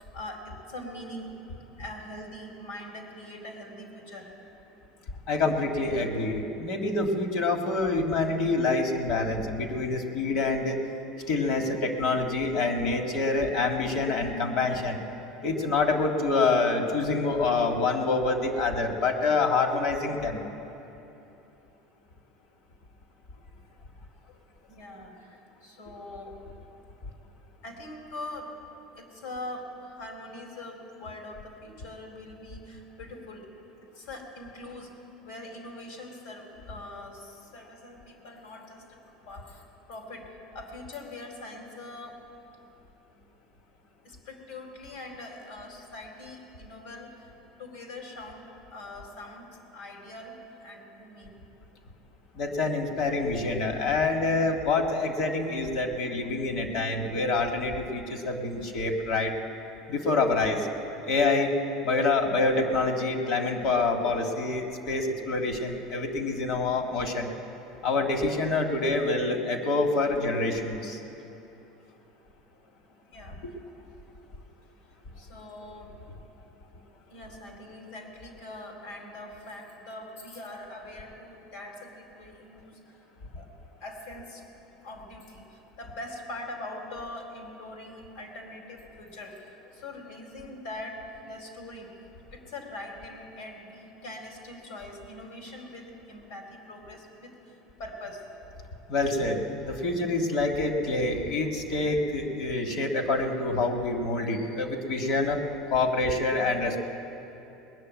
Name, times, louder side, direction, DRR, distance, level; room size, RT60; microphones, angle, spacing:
voice 1, 0.0-1.3 1.8-4.3 24.7-26.4 27.6-28.7 28.9-33.5 33.9-34.9 35.2-39.0 39.3-39.6 39.9-42.2 44.0-47.3 47.6-51.3 64.9-65.1 73.1-73.4 75.2-75.9 77.1-82.9 83.3-83.5 83.8-84.4 84.8-92.0 92.3-97.4 97.8-98.5, left 1 dB, 80° left, 2 dB, 2.6 m, -42 dB
voice 2, 5.3-10.8 11.3-15.0 15.4-20.4 52.3-59.3 59.9-60.7 61.0-61.5 61.8-67.3 67.8-71.0 73.4-73.5 98.9-105.4 105.7-106.8, left 3 dB, 55° left, 4 dB, 1.7 m, -26 dB
20.5 x 6.8 x 9.3 m, 2.9 s
supercardioid pair, 135°, 0 cm